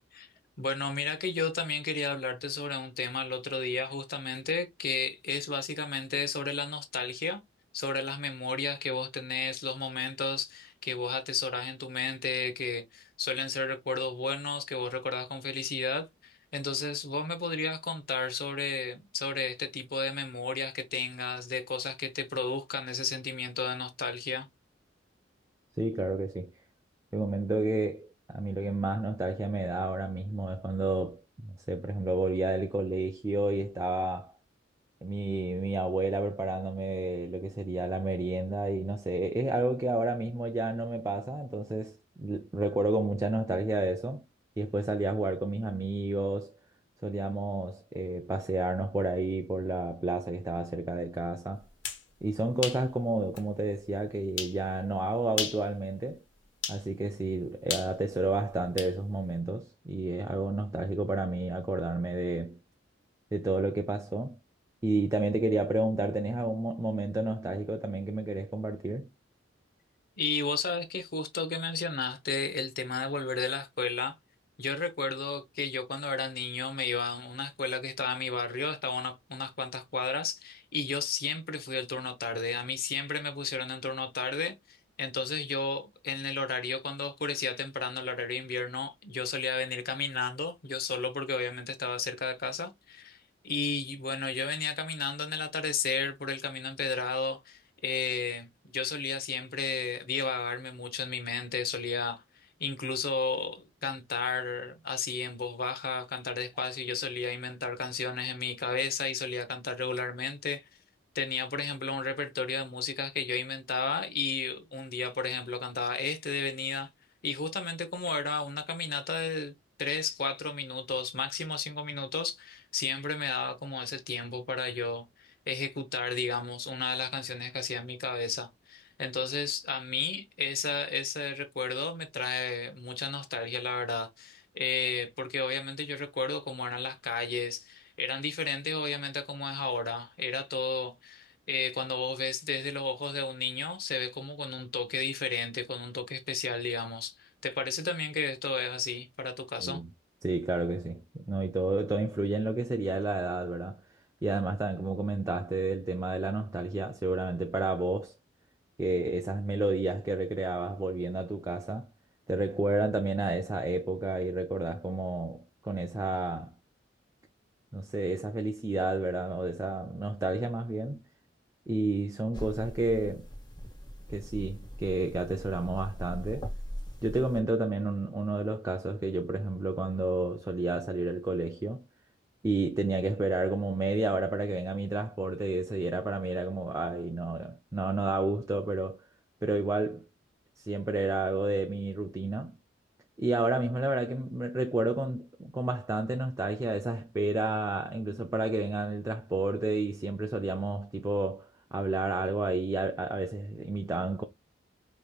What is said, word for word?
Bueno, mira que yo también quería hablarte sobre un tema el otro día, justamente, que es básicamente sobre la nostalgia, sobre las memorias que vos tenés, los momentos que vos atesorás en tu mente, que suelen ser recuerdos buenos, que vos recordás con felicidad. Entonces, vos me podrías contar sobre, sobre este tipo de memorias que tengas, de cosas que te produzcan ese sentimiento de nostalgia. Sí, claro que sí. Te comento que a mí lo que más nostalgia me da ahora mismo es cuando, no sé, por ejemplo, volvía del colegio y estaba mi, mi abuela preparándome lo que sería la merienda y no sé, es algo que ahora mismo ya no me pasa, entonces l- recuerdo con mucha nostalgia eso. Y después salía a jugar con mis amigos, solíamos eh, pasearnos por ahí, por la plaza que estaba cerca de casa. Y son cosas como, como te decía que ya no hago habitualmente. Así que sí, eh, atesoro bastante esos momentos y es algo nostálgico para mí acordarme de, de todo lo que pasó. Y también te quería preguntar, ¿tenés algún mo- momento nostálgico también que me querés compartir? Y vos sabes que justo que mencionaste el tema de volver de la escuela, yo recuerdo que yo cuando era niño me iba a una escuela que estaba en mi barrio, estaba una- unas cuantas cuadras, y yo siempre fui el turno tarde. A mí siempre me pusieron en turno tarde, entonces yo en el horario cuando oscurecía temprano, el horario de invierno, yo solía venir caminando, yo solo porque obviamente estaba cerca de casa. Y bueno, yo venía caminando en el atardecer por el camino empedrado. eh, yo solía siempre divagarme mucho en mi mente, solía incluso cantar así en voz baja, cantar despacio. Yo solía inventar canciones en mi cabeza y solía cantar regularmente. Tenía, por ejemplo, un repertorio de músicas que yo inventaba y un día, por ejemplo, cantaba este de venida. Y justamente como era una caminata de tres cuatro minutos, máximo cinco minutos, siempre me daba como ese tiempo para yo ejecutar, digamos, una de las canciones que hacía en mi cabeza. Entonces, a mí esa, ese recuerdo me trae mucha nostalgia, la verdad. Eh, porque obviamente yo recuerdo cómo eran las calles, eran diferentes obviamente a cómo es ahora. Era todo, eh, cuando vos ves desde los ojos de un niño, se ve como con un toque diferente, con un toque especial, digamos. ¿Te parece también que esto es así para tu caso? Sí, sí, claro que sí. No, y todo, todo influye en lo que sería la edad, ¿verdad? Y además también como comentaste del tema de la nostalgia, seguramente para vos, que esas melodías que recreabas volviendo a tu casa, te recuerdan también a esa época y recordás como con esa, no sé, esa felicidad, ¿verdad? O de esa nostalgia más bien. Y son cosas que, que sí, que, que atesoramos bastante. Yo te comento también un- uno de los casos que yo, por ejemplo, cuando solía salir del colegio y tenía que esperar como media hora para que venga mi transporte y eso, y era para mí era como, ay, no, no, no da gusto, pero, pero igual siempre era algo de mi rutina. Y ahora mismo la verdad que me recuerdo con, con bastante nostalgia esa espera, incluso para que vengan el transporte y siempre solíamos tipo hablar algo ahí, a, a a veces imitaban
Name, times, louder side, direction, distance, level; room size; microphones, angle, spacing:
voice 1, 0.6-7.4 7.7-24.5 70.2-74.1 74.6-84.5 85.0-102.2 102.6-110.6 111.1-116.9 117.2-119.5 119.8-149.8, left 4 dB, 55° left, 0.8 m, -33 dB
voice 2, 25.8-26.5 27.1-34.3 35.0-44.2 44.6-46.5 47.0-51.6 52.2-56.2 56.7-62.6 63.3-64.4 64.8-69.1 149.6-149.9 150.2-153.8 154.2-158.1 158.8-161.9 162.3-166.5 167.7-171.0 171.7-173.3 174.1-176.5 177.0-181.8 182.4-189.0 189.4-190.1 190.6-192.5 193.2-204.2, right 2 dB, 15° right, 0.3 m, -31 dB
sound 1, 51.6-52.0 52.6-52.8 53.4-53.5 54.4-54.6 55.3-55.7 56.6-56.8 57.7-59.0, left 7 dB, 85° left, 1.3 m, -34 dB
sound 2, 172.3-177.4, equal, 25° left, 1.3 m, -40 dB
5.1 x 3.0 x 2.3 m
head